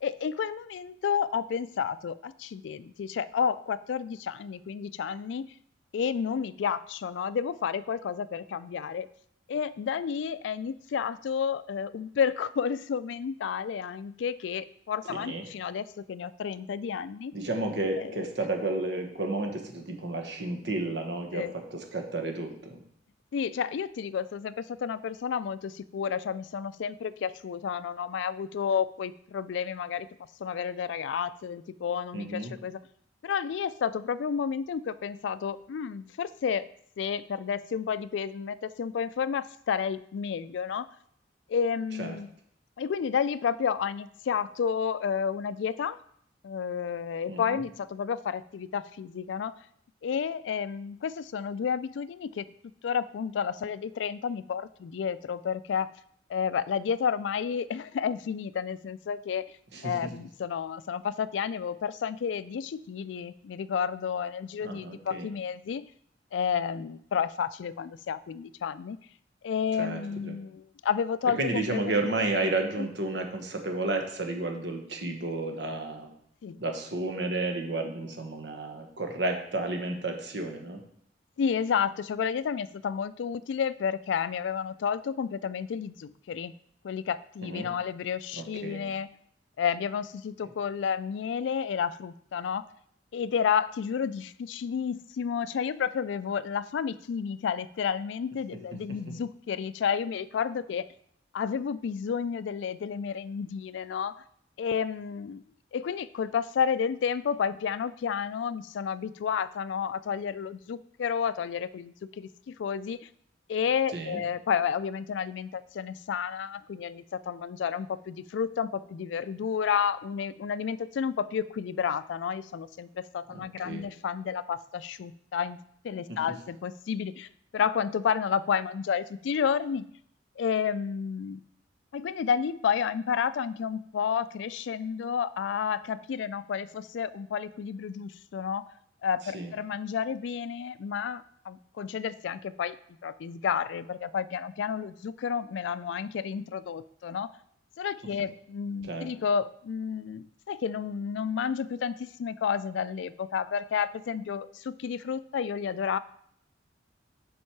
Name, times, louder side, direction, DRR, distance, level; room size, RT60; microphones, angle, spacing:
voice 1, 0.0-5.5 5.9-9.1 9.5-17.4 18.0-18.1 21.3-21.5 23.3-30.1 30.4-32.8 33.2-36.7 37.0-40.9 41.5-42.3 42.8-46.0 46.4-49.6 50.0-52.5 52.8-55.9 56.3-59.5 59.8-65.9 66.3-69.0 69.4-71.8 72.2-72.3 72.8-72.9 76.4-76.6 81.4-86.5 86.8-89.1 89.6-92.6 93.1-100.9 101.3-104.2 104.6-105.4 105.7-113.1 113.5-125.6 125.8-129.9 130.4-131.4 131.9-138.6 139.0-142.8 143.0-147.3 147.8-156.0, left 7 dB, 75° left, 16 dB, 0.3 m, -31 dB
voice 2, 15.1-15.4 17.3-22.8 32.1-32.5 42.0-42.2 47.3-47.6 59.7-59.9 64.6-65.3 69.8-70.4 71.3-76.1 76.6-80.8 87.4-87.7 88.4-88.8 113.9-114.2 123.3-123.8 139.3-139.5 148.8-149.1, right 2 dB, 65° right, 4 dB, 1.3 m, -32 dB
7.2 x 5.3 x 4.7 m, 0.66 s
head